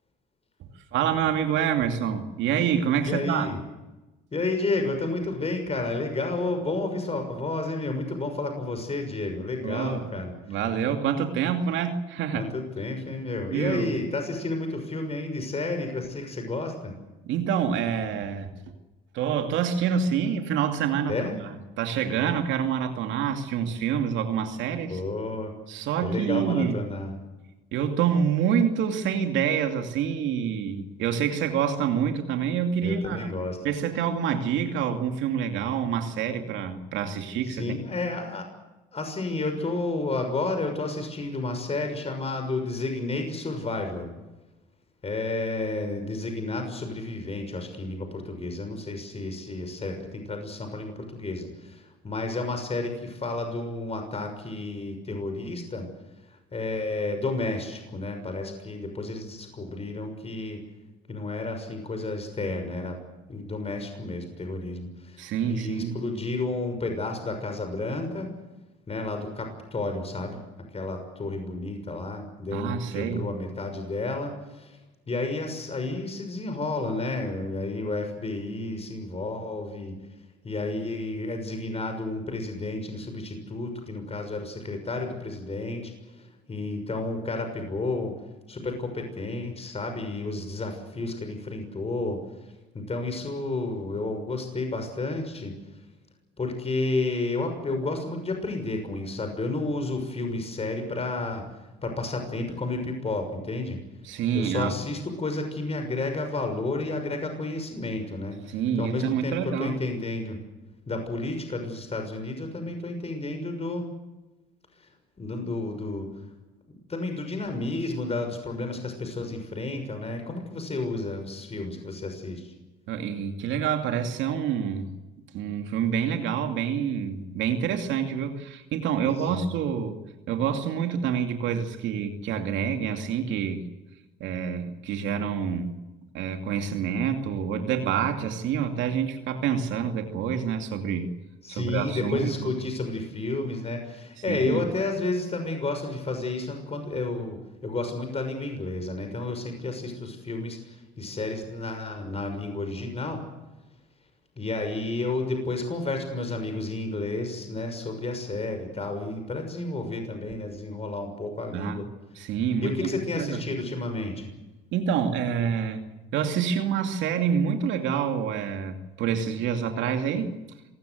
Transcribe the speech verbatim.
Fala, meu amigo Emerson. E aí, como é que E você tá? aí? E aí, Diego? Eu tô muito bem, cara. Legal, ô, bom ouvir sua voz, hein, meu? Muito bom falar com você, Diego. Legal, Ô, cara. valeu, quanto tempo, né? Quanto tempo, hein, meu? E aí, Viu? tá assistindo muito filme ainda e série que eu sei que você gosta? Então, é, tô, tô assistindo sim, final de semana É? tá, tá chegando, eu quero maratonar, assistir uns filmes, algumas séries. Pô, é Só legal que maratonar. eu tô muito sem ideias, assim, e eu sei que você gosta muito também, eu queria Eu também ver gosto. se você tem alguma dica, algum filme legal, uma série pra, pra assistir que você Sim, tem. é, a- a- assim, eu tô agora eu tô assistindo uma série chamada Designated Survivor. É designado sobrevivente, eu acho que em língua portuguesa. Eu não sei se, se é certo, tem tradução para a língua portuguesa. Mas é uma série que fala de um ataque terrorista é, doméstico, né? Parece que depois eles descobriram que, que não era assim coisa externa, era doméstico mesmo, terrorismo. Sim, E sim. explodiram um pedaço da Casa Branca, né? Lá do Capitólio, sabe? Aquela torre bonita lá, Ah, deu, quebrou a sei. metade dela. E aí, as- aí se desenrola, né? E aí o F B I se envolve, e aí é designado um presidente um substituto, que no caso era o secretário do presidente. E então o cara pegou, super competente, sabe? E os desafios que ele enfrentou. Então isso eu gostei bastante, porque eu, eu gosto muito de aprender com isso, sabe? Eu não uso filme e série para para passar tempo e comer pipoca, entende? Eu Sim, só ah, assisto coisa que me agrega valor e agrega conhecimento, né? sim, Então, ao isso é mesmo muito tempo que eu estou legal. entendendo da política dos Estados Unidos, eu também estou entendendo do, do, do, do- também do dinamismo, da- dos problemas que as pessoas enfrentam, né? Como que você usa os filmes que você assiste? E que legal, parece ser um, um filme bem legal, bem, bem interessante, viu? Então, eu Sim, gosto, eu gosto muito também de coisas que, que agreguem, assim, que, é, que geram é, conhecimento, ou debate, assim, ou até a gente ficar pensando depois, né, sobre, sobre o sim, depois assunto. discutir sobre filmes, né? É, eu até Sim, às vezes também gosto de fazer isso quando eu, eu gosto muito da língua inglesa, né? Então eu sempre assisto os filmes e séries na, na língua original. E aí eu depois converso com meus amigos em inglês, né, sobre a série e tal, e para desenvolver também, né, desenrolar um pouco a língua. ah, sim, E o que muito, que você muito tem legal. assistido ultimamente? Então, é, eu assisti uma série muito legal, é, por esses dias atrás aí.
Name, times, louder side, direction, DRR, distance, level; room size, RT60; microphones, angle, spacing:
voice 1, 0.6-3.5 9.6-10.1 10.5-12.5 13.5-13.9 17.3-18.5 19.1-25.0 25.7-26.7 27.7-33.3 33.6-37.7 65.2-65.9 72.5-73.2 104.0-104.7 108.5-109.8 122.9-124.9 125.3-130.0 130.3-133.7 134.2-135.8 136.1-141.1 141.5-142.5 144.3-144.6 161.5-161.8 162.2-163.4 164.7-165.8 166.1-170.3, right 8 dB, 70° right, 6 dB, 2.6 m, -27 dB
voice 2, 3.0-3.6 4.3-10.3 12.3-16.9 21.1-21.3 24.9-25.5 26.0-27.1 32.8-33.6 37.4-38.5 38.9-44.1 45.0-55.9 56.2-60.6 61.1-63.0 63.3-68.3 68.9-70.4 70.7-74.8 75.1-79.9 80.4-88.2 88.5-92.2 92.7-95.5 96.4-101.5 101.8-103.8 104.3-110.4 110.9-113.8 114.8-114.9 115.2-116.1 116.9-122.5 129.3-129.5 141.4-153.2 154.4-161.9 162.6-164.3, left 2 dB, 30° left, 6 dB, 6.3 m, -31 dB
27.0 x 17.5 x 7.9 m, 1.1 s
supercardioid pair, 70°, 20 cm